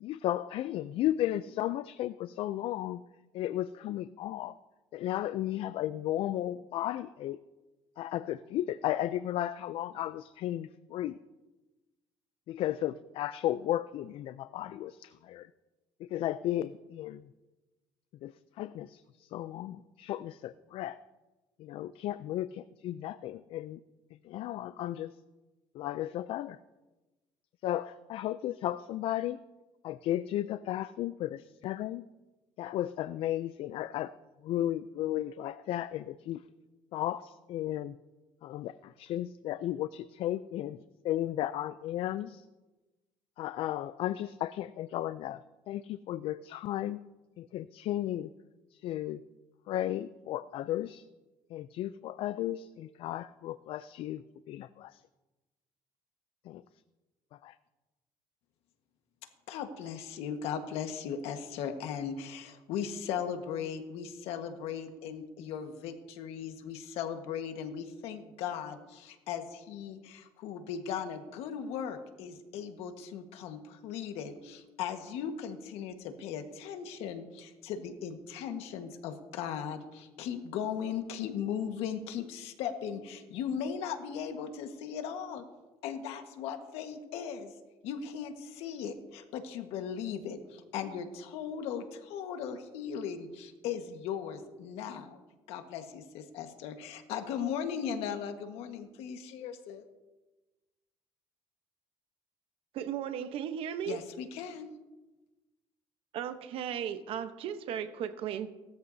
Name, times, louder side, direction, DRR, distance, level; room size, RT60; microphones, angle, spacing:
voice 1, 0.0-3.0 3.3-4.6 4.9-7.4 8.0-11.2 12.5-15.5 16.0-17.3 18.2-21.0 21.6-23.8 24.1-25.2 25.7-26.6 27.6-29.4 29.8-32.0 32.6-34.1 34.4-36.4 36.9-37.9 38.4-42.5 43.4-45.4 45.7-47.0 47.4-48.3 48.7-49.2 49.7-51.1 51.5-55.0 56.4-56.6 57.3-57.6, left 13 dB, 65° left, 14 dB, 0.4 m, -34 dB
voice 2, 59.5-85.4 85.8-87.5 87.8-95.2 95.5-99.8 103.9-104.7, left 8 dB, 85° left, 6 dB, 1.5 m, -38 dB
voice 3, 102.7-104.0 106.1-108.5, right 9 dB, 65° right, 10 dB, 0.9 m, -36 dB
18.5 x 13.5 x 2.7 m, 1.1 s
cardioid pair, 115°, 10 cm